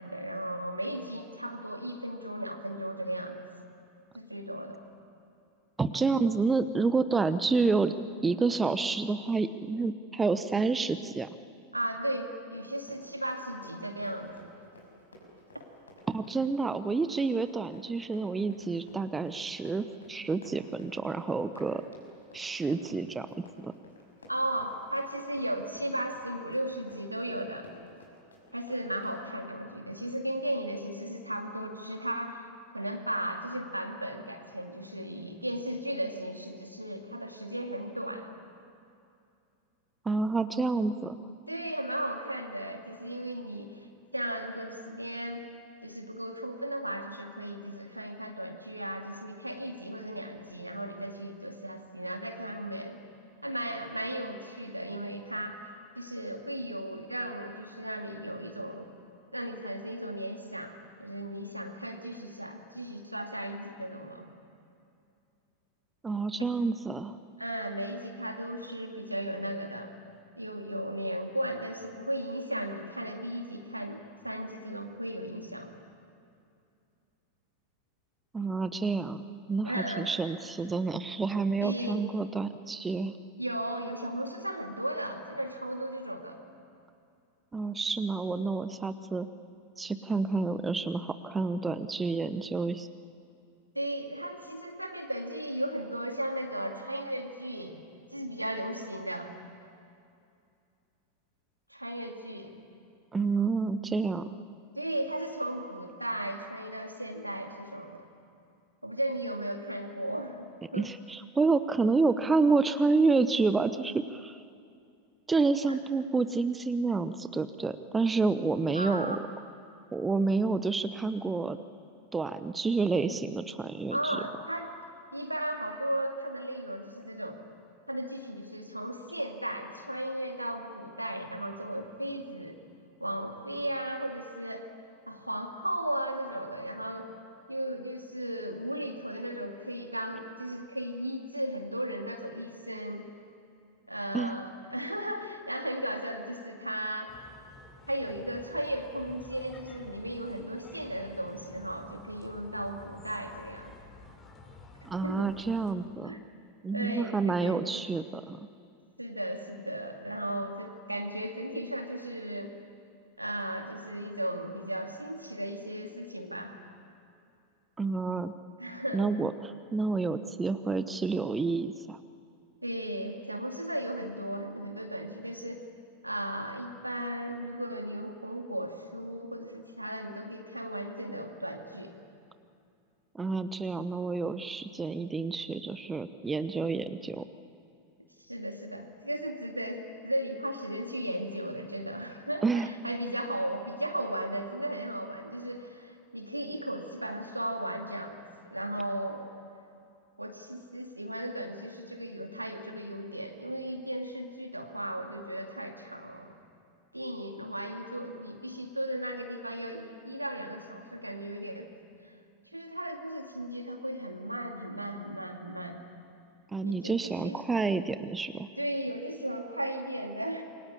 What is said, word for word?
对，然后每一集差不多一分钟、两分钟这个样子，是最多的。哦，这样子，那如果短剧有一个小时的话，那它有三十集啊。啊，对，有些是七八十集就这样的。哦，真的，我一直以为短剧是那种一集大概十十几分钟，然后有个十集这样子的。哦，它其实有七八十、六十集都有的，还是蛮好看的，我觉得。其实跟电影的形式是差不多，只是它可能把这些版本改成就是以电视剧的形式，只是它的时间很短。啊，这样子。对，蛮好看的。就是因为你这样如果时间就是不够充分的话，就是可以就是看一看短剧啊，就是看一集或者两集，然后你再去做其他事情，然后再看后面的，还蛮蛮有趣的，因为它就是会有让就是让你有一种让你产生一种联想，就是你想看继续下继续刷下一集那种嘛。哦，这样子。嗯，每一集它都是比较有那个的，有有连贯，但是不会影响你看的第一集、看三集什么不会有影响。啊，这样，那还挺嗯，神奇的呢。我还没有看过对，短剧。有有小红书上很多的，真的超多这种的。哦，是吗？我那我下次去看看有没有什么好看的短剧，研究一下。对，它其实它对短剧有很多像那种穿越剧，就是比较流行的穿越剧。嗯，这样。对，它是从古代穿越到现代这种，我不知道你有没有看过。我有可能有看过穿越剧吧，就是就是像《步步惊心》那样子，对不对？但是我没有，啊，我没有就是看过短剧类型的穿越剧吧。哦，它一般好多它的内容就是这种，它的剧情就是从现代穿越到古代，然后作为妃子、王妃呀、或者是呃皇后啊这种的，然后又又是无厘头的那种，可以当就是可以医治很多人那种医生，呃，然后很搞笑的就是他，他有一个穿越空间，就是里面有很多现代的东西哈，就可以用到古代这样。啊，这样子。嗯，那还对蛮有对，趣的。是的，是的，然后就感觉整体上就是，啊、就是一种比较新奇的一些事情吧。嗯，那我那我有机会去留意一下。对，小红书上有很多有很多短剧，但是啊、一般如果你有红果书或者是其他的，你就可以看完整的短剧。啊，这样，那我有时间一定去，就是研究研究。是的，是的，这个是值得值得你花时间去研究的，真的，还比较好比较好玩的，真的很好玩，就是你可以一口气把它刷完这样子。然后我其实喜欢的短剧就是这个有它有这个优点，因为电视剧的话我会觉得太长了，电影的话一坐你必须坐在那个地方要一一到两个小时，感觉有点，就是它的故事情节它会很慢很慢很慢很慢。啊，你就喜欢快一点的是吧？对，我就喜欢快一点的。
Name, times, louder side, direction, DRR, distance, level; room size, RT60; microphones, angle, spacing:
voice 1, 0.0-3.4 4.1-4.8 11.7-14.5 24.3-27.7 28.5-32.4 32.7-38.3 41.5-43.9 44.1-45.5 45.8-53.0 53.4-55.7 56.0-58.9 59.3-64.3 67.4-69.9 70.4-75.7 79.6-80.1 81.6-82.0 83.4-86.4 93.7-97.8 98.1-99.3 101.7-102.5 104.8-108.1 108.8-110.9 115.6-115.8 118.8-119.2 123.9-124.8 125.1-127.4 127.9-132.6 133.0-134.7 135.1-137.1 137.5-143.1 143.9-147.2 147.9-153.7 155.0-155.3 156.0-156.2 156.7-157.8 159.0-162.5 163.2-166.5 168.6-169.1 172.6-175.6 176.0-182.0 188.3-199.3 200.2-206.3 206.9-211.7 212.0-212.1 212.5-215.8 216.6-217.4 218.6-220.4, right 1 dB, 85° right, 5 dB, 2.3 m, -35 dB
voice 2, 5.8-7.9 8.2-11.3 16.1-21.8 22.3-23.7 40.0-41.2 66.0-67.2 78.3-83.1 87.5-89.3 89.8-92.9 103.1-104.4 110.7-114.4 115.3-119.2 119.9-121.6 122.1-124.2 144.1-144.4 154.8-156.2 156.6-158.4 167.8-168.3 168.9-172.0 183.1-187.3 192.4-192.7 216.5-218.5, right 4 dB, 15° right, 12 dB, 0.9 m, -29 dB
Run, 12.7-29.2, left 1 dB, 75° left, 5.9 m, -54 dB
sound 1, 147.1-155.7, left 3 dB, 25° left, 5.4 m, -52 dB
27.0 x 23.5 x 8.7 m, 2.5 s
figure-of-eight pair, 90°, 0 cm